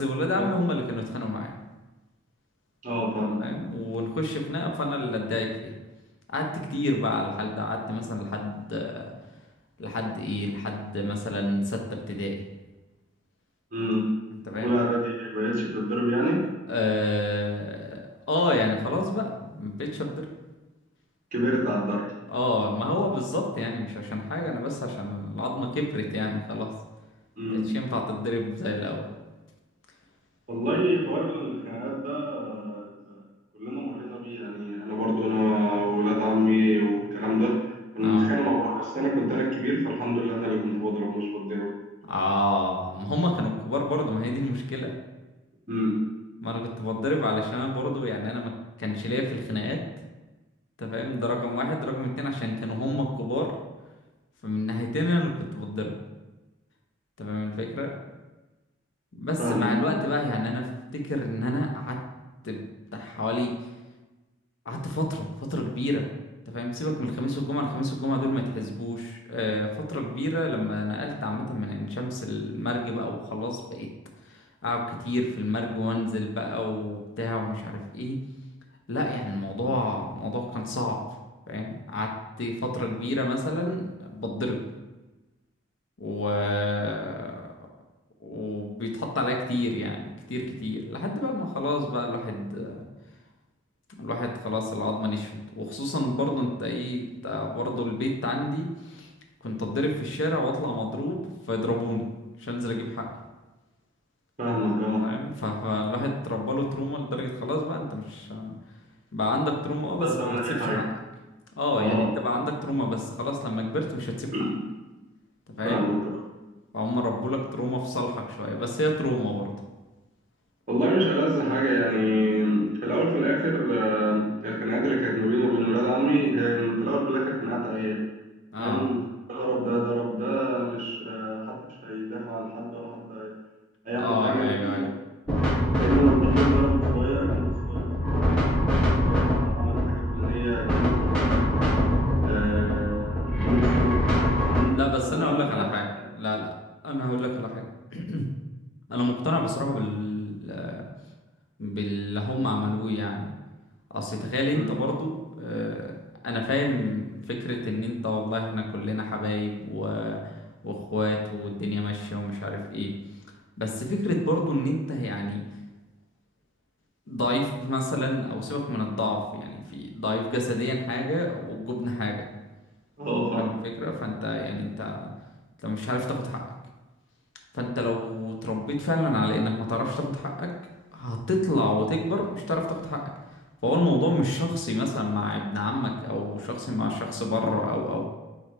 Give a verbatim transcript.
ولاد عمي هم اللي كانوا يتخانقوا معايا. اه طبعا. فاهم؟ ونخش خناقه فانا اللي اتضايق فيها. قعدت كتير بقى على الحال ده، قعدت مثلا لحد لحد ايه لحد مثلا ستة ابتدائي. امم انت فاهم؟ اولى اعدادي ما بقتش بتتضرب يعني؟ اه آه، يعني خلاص بقى مبقتش اتضرب. كبرت على الضرب. اه ما هو بالظبط يعني، مش عشان حاجه، انا بس عشان العظمه كبرت يعني خلاص، مبقتش امم ينفع تتضرب زي الاول. والله حوار الخناقات ده كلنا مرينا بيه يعني. انا برضو انا ولاد عمي والكلام ده كنا بنتخانق اه مع بعض، بس انا كنت انا الكبير فالحمد لله انا اللي كنت بضرب مش بتضرب. اه ما هما كانوا كبار برضه، ما هي دي المشكله. امم ما انا كنت بتضرب علشان انا برضه يعني، انا ما كانش ليا في الخناقات. انت فاهم؟ ده رقم واحد. رقم اتنين عشان كانوا هما الكبار، فمن ناحيتين انا اللي كنت بتضرب. انت فاهم الفكره؟ بس مع فاهمك. الوقت بقى يعني، انا افتكر ان انا قعدت بتاع حوالي، قعدت فتره فتره كبيره. انت فاهم؟ سيبك من الخميس والجمعه، الخميس والجمعه دول ما يتحسبوش. آه فتره كبيره لما نقلت عامه من عين شمس المرج بقى، وخلاص بقيت اقعد كتير في المرج وانزل بقى وبتاع ومش عارف ايه. لا يعني الموضوع الموضوع كان صعب. فاهم؟ قعدت فتره كبيره مثلا بتضرب و وبيتحط عليا كتير يعني، كتير كتير لحد بقى ما خلاص بقى الواحد الواحد خلاص العظمة نشفت. وخصوصا برضه انت ايه، انت برضه البيت عندي كنت اتضرب في الشارع واطلع مضروب فيضربوني عشان انزل اجيب حقي. فاهمك اه. فاهم؟ ف- فالواحد اتربى له تروما لدرجة خلاص بقى انت مش بقى عندك تروما، اه بس بس ما اعمل اي بتسيبش حاجه. حقك. اه يعني انت اه بقى عندك تروما بس خلاص لما كبرت مش هتسيب حقك. انت فاهم؟ فاهمك اه. فهم ربوا لك تروما في صالحك شوية، بس هي تروما برضه. والله مش ألذ حاجة يعني. في الأول في الآخر آه، الخناقات اللي كانت ما بيني وبين ولاد عمي هي في الأول في الآخر خناقات عيال. اه فاهم؟ ده ضرب ده ضرب ده، مش آه، حدش هيدافع عن حد ولا حد هي- هيعمل اه حاجة. ايوه ايوه. كأنه الطفل اتضرب الصغير أكيد الصغير مش هيتضرب الكبير. لو عمل حاجة فلانية أكيد آه، الكبير مش هيعمل كده. فاهم؟ لا بس انا اقول لك على حاجة، لا لا انا هقول لك على حاجة. انا مقتنع بصراحة بال باللي هم عملوه يعني. اصل تخيل انت مم. برضو، آه، انا فاهم فكرة ان انت والله احنا كلنا حبايب و... واخوات والدنيا ماشية ومش عارف ايه. بس فكرة برضو ان انت يعني ضعيف مثلا، او سيبك من الضعف يعني، في ضعيف جسديا حاجة والجبن حاجة. اه فاهم فاهم. الفكرة؟ فانت يعني انت انت مش عارف تاخد حقك. فانت لو اتربيت فعلا على انك ما تعرفش تاخد حقك، هتطلع وتكبر مش هتعرف تاخد حقك. فهو الموضوع مش شخصي مثلا مع ابن عمك، او شخصي مع شخص بره او او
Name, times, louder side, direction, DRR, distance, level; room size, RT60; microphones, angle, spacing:
voice 1, 0.0-1.5 3.4-5.7 6.3-9.1 9.8-12.4 14.5-14.8 16.7-18.0 18.3-20.2 22.3-26.7 27.5-29.1 30.7-30.8 38.0-38.3 42.0-44.9 46.4-48.5 48.8-49.8 50.8-53.5 54.4-55.9 57.2-58.0 59.1-62.0 62.4-63.5 64.7-66.1 66.5-73.9 74.3-78.2 78.9-81.0 81.5-82.1 82.4-84.6 86.0-87.4 88.2-92.8 94.0-95.3 95.6-99.1 99.4-102.1 102.4-103.1 105.0-108.5 109.1-110.9 111.6-114.4 115.6-115.8 116.7-119.5 128.5-128.9 133.9-134.9 144.7-145.9 146.1-146.5 146.8-147.6 147.9-148.3 148.9-150.9 151.6-153.3 153.9-155.9 156.2-160.4 160.6-162.9 163.6-165.4 167.1-172.2 173.4-175.1 175.6-176.4 177.5-180.5 180.9-183.0 183.6-188.1, left 1 dB, 70° left, 3 dB, 0.7 m, -29 dB
voice 2, 2.8-3.4 13.7-14.1 14.6-16.4 21.3-22.0 27.4-27.7 30.5-33.2 33.5-41.7 45.7-46.0 59.4-59.9 104.4-105.0 110.0-110.8 111.7-112.1 114.3-114.6 115.6-116.0 120.7-128.0 128.6-129.0 129.3-131.5 131.8-133.3 133.8-134.9 135.8-141.6 142.2-145.6 154.5-154.6 173.0-173.6, equal, 40° right, -3 dB, 1.1 m, -26 dB
sound 1, 135.3-144.6, equal, 5° left, 0.7 m, -24 dB
4.2 x 3.8 x 3.3 m, 1.1 s
head